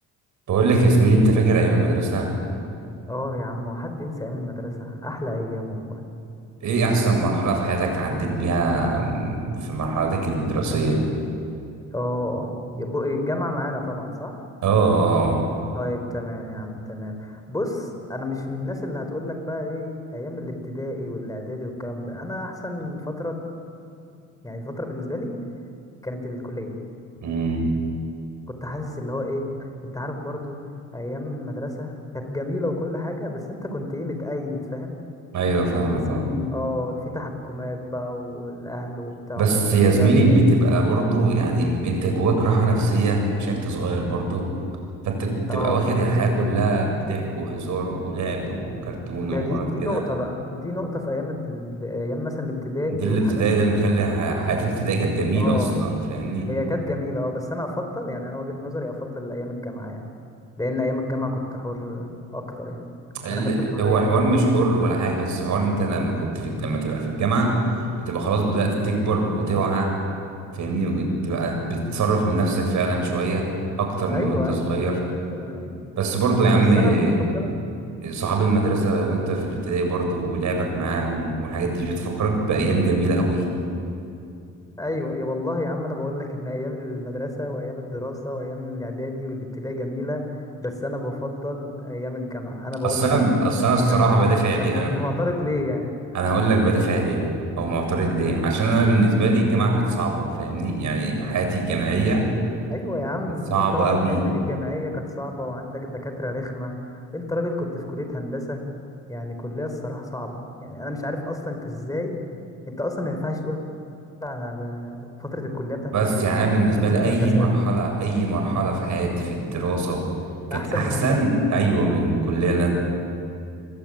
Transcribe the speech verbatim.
بقول لك يا زميلي، انت فاكر ايام المدرسه؟ اه يا عم، وحد ينسى ايام المدرسة؟ احلى ايام والله. ايه احسن مرحله في حياتك عديت بيها في مرحلتك الدراسيه؟ اه يبقى الجامعة معانا طبعا، صح؟ اه. طيب تمام يا عم، تمام. بص، انا مش من الناس اللي هتقول لك بقى ايه ايام الابتدائي والاعدادي والكلام ده. انا احسن فترة، يعني فترة بالنسبة لي كانت الكلية. امم. كنت حاسس اللي هو ايه، انت عارف برضو، ايام المدرسة كانت جميلة وكل حاجة، بس انت كنت ايه، متقيد، فاهم؟ ايوه، فاهم فاهم. اه، في تحكمات بقى والاهل وبتاع بس يا والمدرس. زميلي بتبقى برضه يعني انت جواك راحه نفسيه عشان انت صغير برضه. فانت بتبقى واخد اه، دي الحياه حقيقة. كلها ضحك وهزار ولعب وكرتون ده دي وحوارات دي نقطة كده. بقى، دي نقطة في أيام ال- أيام مثلا دي الابتدائي والحاجات الابتدائي ده اللي دي. بيخلي ح- حياه الابتدائي كانت جميله اه، اصلا، هي فاهمني؟ كانت جميلة، اه، بس أنا أفضل، يعني أنا وجهة نظري أفضل أيام الجامعة يعني. لأن أيام الجامعة كنت حر أكتر يعني. أنا بحب ال- هو الحرية. الحوار مش حر ولا حاجه، بس الحوار انت لما كنت في لما تبقى في الجامعه بتبقى خلاص بدات تكبر وتوعى، فاهمني؟ وبتبقى بتتصرف من نفسك فعلا شويه اكتر من أيوه، وانت أيوه. صغير. بس برضه يا عم، بس أنا خد بالك. صحاب المدرسه وانت في الابتدائي برضه ولعبك معاهم والحاجات دي بتفكرك بايام جميله قوي. أيوه، يا والله يا عم، أنا بقول لك إن أيام المدرسة وأيام الدراسة وأيام الإعدادي والابتدائي جميلة. بس أنا بفضل أيام الجامعة، أنا بقول اصل لك انا اصل انا الصراحه بدافع ليه أنت انا معترض ليه يعني؟ انا هقول لك بدافع ليه او معترض ليه. عشان انا بالنسبه لي الجامعه كانت صعبه، فاهمني؟ يعني حياتي الجامعيه ايوه يا كانت عم، انت صعبه قوي. حياتك الجامعيه كانت صعبه وعندك دكاتره رخمه. انت راجل كنت في كليه هندسه، يعني كليه الصراحه صعبه. يعني انا مش عارف اصلا انت ازاي. انت اصلا ما ينفعش تقول على فتره الكليه بتاعتك بس دي يعني بالنسبة لي أي هندسه مرحلة أي مرحلة في حياتي في الدراسة كانت احسن من الجامعه. أحسن، أيوة، من كلنا.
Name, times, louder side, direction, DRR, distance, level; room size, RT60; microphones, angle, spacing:
voice 1, 0.5-2.3 6.6-11.0 14.6-15.4 27.2-27.6 35.3-36.2 39.4-44.5 45.0-50.0 52.9-56.5 63.2-67.7 68.0-69.9 70.5-73.4 73.8-74.9 76.0-77.2 78.0-83.4 92.8-94.9 96.1-97.2 97.6-102.4 103.5-104.2 115.9-120.0 120.5-122.7, right 2 dB, 65° right, 2 dB, 7.6 m, -22 dB
voice 2, 3.0-6.0 11.9-12.5 12.7-14.4 15.7-23.4 24.4-25.3 26.0-26.7 28.5-29.5 29.9-30.6 30.9-35.0 35.9-40.4 45.5-45.9 49.2-53.5 54.3-54.7 55.3-55.7 56.5-60.1 60.6-62.9 63.3-64.1 74.1-74.6 75.2-75.8 76.3-77.6 84.8-90.2 90.6-95.9 102.7-108.6 109.1-112.2 112.7-113.6 114.2-116.5 116.9-117.7 119.0-119.1 120.5-121.2, left 1 dB, 10° left, 4 dB, 5.5 m, -30 dB
27.0 x 22.5 x 9.4 m, 2.5 s
cardioid pair, 95°, 31 cm